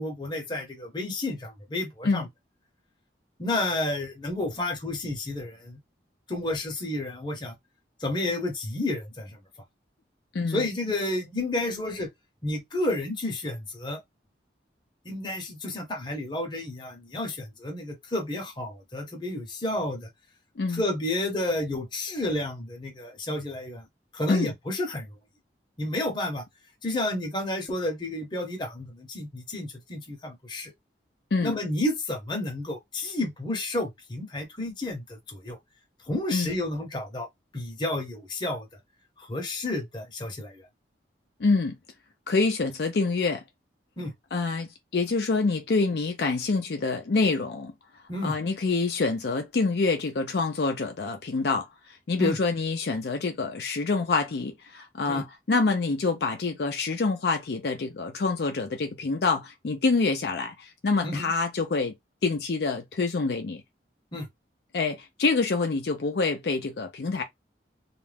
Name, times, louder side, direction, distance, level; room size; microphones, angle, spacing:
voice 1, 0.0-2.3 3.4-5.8 6.3-7.5 8.0-9.4 10.5-12.1 12.4-14.0 15.0-20.1 20.7-23.9 24.1-25.1 25.8-26.4 26.8-30.7 31.4-35.6 36.1-37.3 37.5-38.7 39.2-40.6 44.0-44.1 48.1-48.3 52.2-52.4 55.1-55.2 61.0-61.3 64.1-64.3, left 1 dB, 25° left, 0.8 m, -31 dB
voice 2, 41.4-41.8 42.3-43.4 44.3-47.7 48.2-51.7 52.1-61.9 62.2-63.6 64.7-67.2, left 3 dB, 65° left, 0.5 m, -26 dB
2.4 x 2.2 x 3.3 m
head